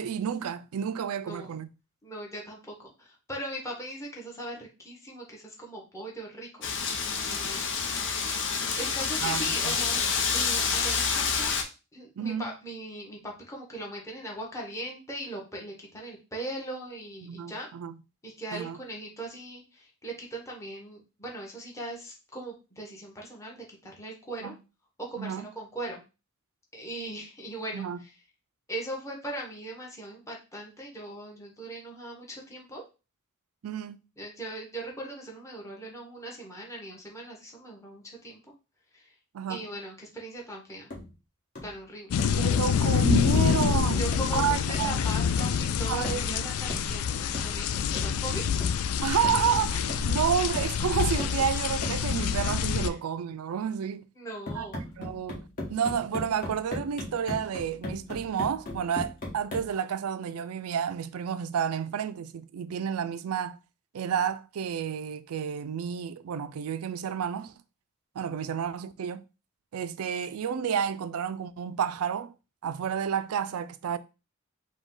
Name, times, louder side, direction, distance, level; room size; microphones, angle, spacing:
voice 1, 0.0-1.7 9.2-9.8 12.2-12.5 17.2-18.0 18.5-18.8 24.4-24.6 25.2-25.5 27.7-28.0 33.6-34.0 39.3-39.6 42.4-44.0 44.3-45.0 45.9-46.5 49.0-54.0 54.5-63.6 63.9-67.5 68.2-69.2 69.7-72.3 72.6-74.0, right 8 dB, 85° right, 0.4 m, -30 dB
voice 2, 2.0-6.5 7.1-8.0 8.8-10.0 10.3-11.6 11.9-17.7 18.2-24.5 25.1-26.0 26.7-28.1 28.7-32.8 34.2-38.4 38.9-39.1 39.5-40.9 41.6-42.2 43.9-48.4 51.4-51.5 52.8-53.0 54.2-54.8, right 1 dB, 15° left, 1.1 m, -39 dB
Wind, 6.6-11.6, left 5 dB, 60° left, 0.7 m, -28 dB
sound 1, 40.9-41.1 41.6-41.8 42.2-42.4 42.8-43.1 43.5-43.8 44.1-44.4 44.7-45.0 45.4-45.6 46.0-46.4 46.7-47.0 47.3-47.6 48.0-48.2 48.6-48.9 49.2-49.5 49.9-50.3 50.5-50.8 51.2-51.4 51.8-52.1 52.5-52.7 54.5-59.7, left 1 dB, 40° left, 1.5 m, -38 dB
sound 2, 42.1-52.9, left 7 dB, 85° left, 0.3 m, -27 dB
5.0 x 2.3 x 3.8 m
head